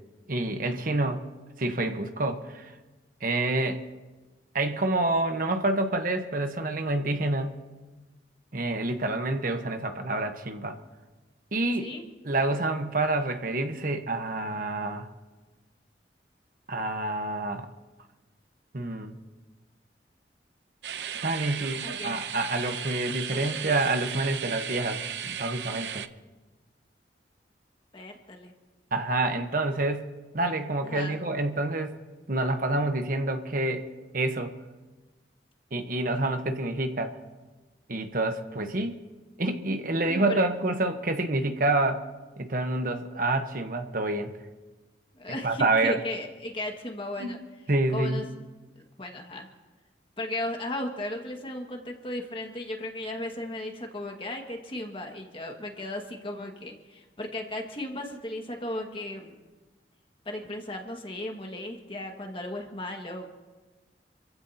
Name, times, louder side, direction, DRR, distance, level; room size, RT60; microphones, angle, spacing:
voice 1, 0.3-1.2 1.6-2.7 3.2-3.8 4.5-7.6 8.5-10.8 11.5-11.9 12.2-15.1 16.7-17.7 18.7-19.2 21.2-25.0 25.3-26.0 28.9-33.9 34.1-34.5 35.7-37.2 37.9-39.0 39.4-42.0 42.4-44.4 45.4-46.0 47.2-47.3 47.7-48.2, right 2 dB, 50° right, 6 dB, 1.1 m, -28 dB
sound 1, 20.8-26.1, right 9 dB, 70° right, 0.6 m, -35 dB
voice 2, 21.8-22.2 23.3-23.5 27.9-28.5 30.8-31.2 40.1-40.4 45.1-47.4 47.9-48.2 49.0-49.5 50.2-59.3 60.2-63.3, left 1 dB, 30° left, 2 dB, 1.8 m, -36 dB
28.5 x 15.5 x 2.9 m, 1.2 s
head